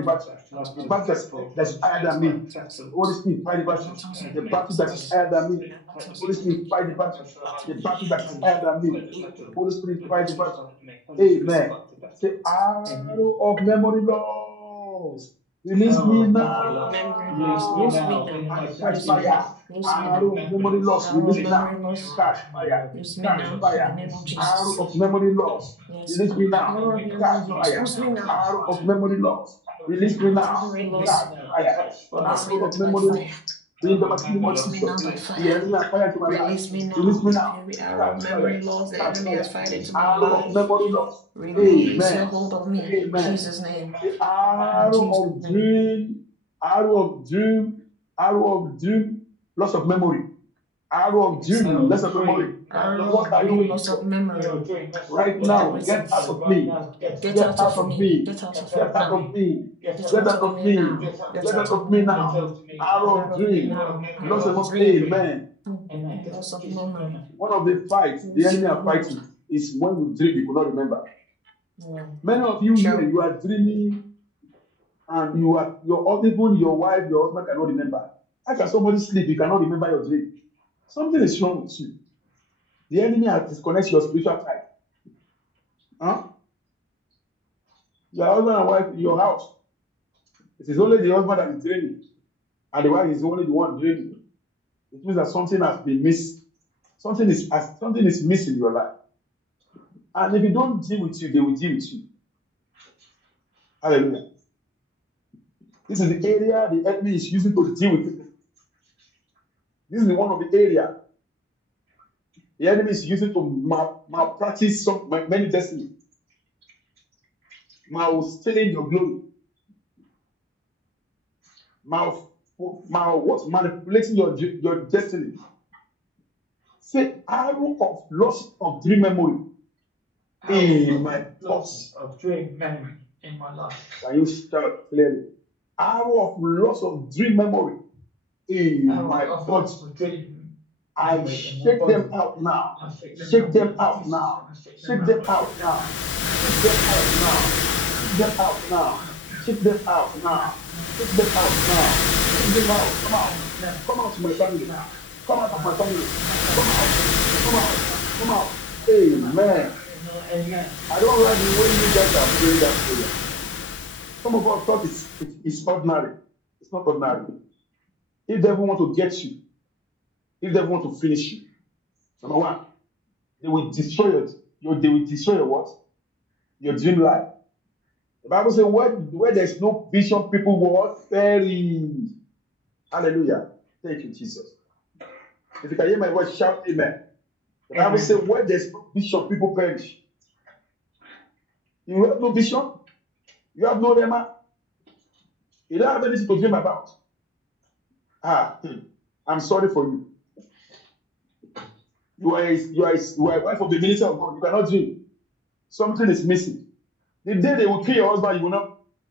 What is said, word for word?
The battle that is higher than me. Holy Spirit, fight the battle. The battle that is higher than me. Holy Spirit, fight the battle. The battle that is higher than me. Holy Spirit, fight the battle. Amen. The arrow of memory loss. Release me now. Release me now. Catch fire. Arrow of memory loss. Release me now. Catch fire. Catch fire. Arrow of memory loss. Release me now. Catch fire. Arrow of memory loss. Release me now. Catch fire. Arrow of memory loss. In the name of Jesus, release me now. Release me now. Every arrow of memory loss, the enemy has fired into my life. Release your hold of me. In Jesus' name. The arrow of dream, arrow of dream, arrow of dream, loss of memory. Arrow of dream, loss of memory. What are you loss of memory? Right now, get out of me. Get out of me. Get out of me. Get out of me. Get out of me now. Arrow of dream, loss of memory. Amen. One of the fights the enemy are fighting is when you dream, you will not remember. Many of you here, you are dreaming, and you are your even your wife, your husband cannot remember. How can somebody sleep? You cannot remember your dream. Something is wrong with you. The enemy has disconnected your spiritual side. Huh? Your husband and wife in your house. It is only the husband that is dreaming, and the wife is only the one dreaming. It means that something has been missed. Something is something is missing in your life. And if you don't deal with you, they will deal with you. Hallelujah. This is the area the enemy is using to deal with you. This is one of the areas the enemy is using to mal malpractice some many destiny, mal stealing your glory, mal mal what manipulating your your destiny. Say arrow of loss of dream memory in my loss of dream memory in my life. Can you start clearly? Arrow of loss of dream memory in my body. I shake them out now. Shake them out now. Shake them out now. Shake them out now. Shake them out now. Shake them out now. Shake them out now. Shake them out. Come out. Come out to my family now. Come out of my family. Come out. Come out. Come out. Amen. Amen. I don't like the way you guys are praying that prayer. Some of us thought it's, it's ordinary. It's not ordinary. If the devil want to get you, if the devil want to finish you, number one, they will destroy it. Your, they will destroy your what? Your dream life. The Bible says, where, where there's no vision, people will perish. Hallelujah. Thank you, Jesus. If you can hear my voice, shout amen. The Bible says, where there's no vision, people perish. You have no vision. You have no rema. You don't have anything to dream about. Ah, I'm sorry for you. You are, a, you, are a, you are a wife of the minister of God. You cannot dream. Something is missing. The day they will kill your husband, you will not.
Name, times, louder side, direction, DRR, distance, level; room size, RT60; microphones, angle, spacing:
voice 1, 0.0-2.9 3.7-4.5 4.8-5.1 5.6-5.7 5.9-6.5 7.1-7.7 8.2-9.5 10.0-10.1 10.6-11.8 12.9-13.3 15.8-17.0 17.3-19.4 19.9-21.5 21.9-22.9 23.3-25.2 26.4-27.2 27.5-28.9 29.7-32.5 32.8-33.3 33.8-35.5 36.0-36.2 36.4-37.1 38.0-38.7 39.0-39.1 39.5-40.2 41.5-42.4 42.8-44.1 44.4-44.9 51.6-52.5 52.7-53.7 54.3-58.0 58.5-59.3 59.8-60.2 61.0-61.7 62.1-63.1 63.5-64.5 65.0-65.2 65.9-67.2 71.9-72.1 74.5-74.6 81.0-81.1 99.8-99.9 102.7-103.1 117.5-117.8 121.4-121.5 125.4-125.5 130.4-131.0 131.4-131.6 131.9-132.9 133.2-134.1 138.9-140.5 141.0-142.1 142.8-144.1 144.3-145.9 146.1-148.2 148.6-149.5 150.1-150.9 151.4-153.8 154.2-155.0 155.3-157.3 157.7-158.4 158.7-160.8 162.8-162.9 172.2-172.3 185.0-185.7 186.2-186.3 187.7-188.1 191.0-191.2 200.5-200.9 201.5-201.7 207.8-207.9, left 1 dB, 35° right, -9 dB, 2.0 m, -33 dB
voice 2, 0.9-2.3 2.9-3.8 4.3-5.6 6.2-7.1 7.7-9.0 9.6-10.5 11.2-11.7 12.2-15.2 15.6-17.9 18.5-19.4 19.8-21.7 22.2-22.8 23.2-23.9 24.4-25.6 26.1-26.8 27.2-27.8 28.3-29.5 29.9-30.7 31.0-31.2 31.5-31.7 32.2-33.2 33.8-34.5 35.4-36.5 37.0-37.6 38.0-38.5 39.0-39.5 39.9-41.1 41.6-42.2 42.9-43.3 44.0-46.1 46.6-47.7 48.2-49.1 49.6-50.2 50.9-52.4 53.1-54.0 55.1-56.6 57.3-57.7 58.0-58.3 58.8-59.6 60.1-60.9 61.4-62.3 62.8-63.7 64.2-65.4 67.4-69.2 69.5-71.0 72.2-74.0 75.1-78.0 78.5-80.2 81.0-81.9 82.9-84.6 86.0-86.2 88.1-89.4 90.7-91.9 92.7-94.0 95.0-96.3 97.0-98.9 100.1-101.9 103.8-104.2 105.9-108.0 109.9-110.9 112.6-115.9 117.9-119.1 121.9-122.1 122.6-125.3 126.9-129.3 130.5-131.2 131.5-131.8 134.0-135.2 135.8-137.7 138.5-139.6 141.0-142.7 143.2-144.4 144.8-145.9 146.4-147.5 148.0-149.0 149.5-150.5 151.0-152.0 152.4-153.3 153.9-154.7 155.3-156.0 156.6-156.9 157.4-157.8 158.2-158.5 158.8-159.7 160.9-163.1 164.2-165.0 165.4-166.1 166.7-167.3 168.3-169.3 170.4-171.4 172.2-172.6 173.4-174.2 174.6-175.6 176.6-177.2 178.2-182.1 182.9-183.4 183.8-184.4 185.6-186.9 187.8-189.9 191.9-192.6 193.6-194.2 195.7-196.8 198.2-198.8 199.3-200.0 202.2-204.9 205.7-206.4 207.3-208.6, left 1 dB, 20° left, -1 dB, 0.8 m, -20 dB
voice 3, 2.7-3.1 3.7-4.4 4.7-5.1 6.1-6.6 7.4-8.3 9.1-9.5 16.4-18.4 18.9-19.4 19.7-20.2 21.0-22.2 22.9-24.8 25.9-26.4 26.7-28.3 30.2-31.2 32.2-33.4 34.4-35.6 36.3-40.5 41.4-43.9 44.7-45.8 51.4-52.0 52.7-54.6 55.5-56.4 57.2-59.2 60.1-61.1 61.3-62.4 63.0-65.0 65.7-65.8 66.1-67.2 68.2-69.1 71.8-72.1 72.8-73.1, right 2 dB, 65° right, 4 dB, 1.2 m, -29 dB
Waves surf, 145.2-165.2, left 7 dB, 85° left, 0.6 m, -25 dB
6.5 x 3.6 x 4.9 m, 0.39 s
head